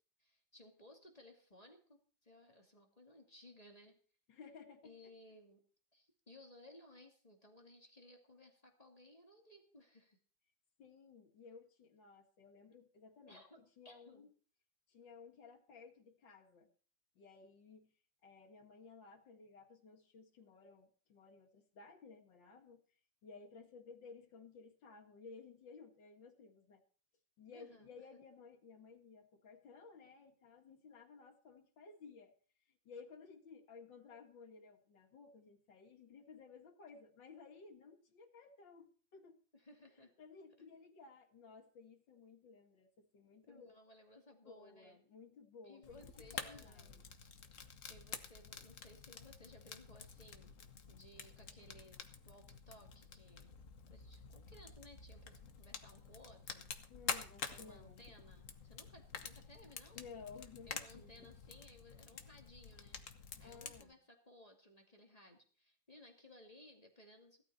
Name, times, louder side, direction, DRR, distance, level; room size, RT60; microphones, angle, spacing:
voice 1, 0.2-4.0 4.8-5.6 5.9-10.2 13.3-14.3 27.5-28.0 39.5-40.1 43.4-45.0 45.6-47.4 47.9-50.5 50.9-53.5 53.9-56.7 57.5-60.0 60.7-63.0 63.4-67.4, left 1 dB, 20° left, 2 dB, 2.4 m, -60 dB
voice 2, 4.3-4.9 10.8-14.3 14.9-16.7 17.2-17.9 18.2-22.8 23.2-26.8 27.4-32.3 32.7-39.4 40.2-43.8 44.4-47.0 56.9-58.0 59.9-61.3 63.4-64.0, left 5 dB, 90° left, 3 dB, 2.6 m, -57 dB
Fire, 45.8-63.8, left 6 dB, 50° left, 1.4 m, -49 dB
17.0 x 13.0 x 4.2 m, 0.42 s
omnidirectional pair, 1.9 m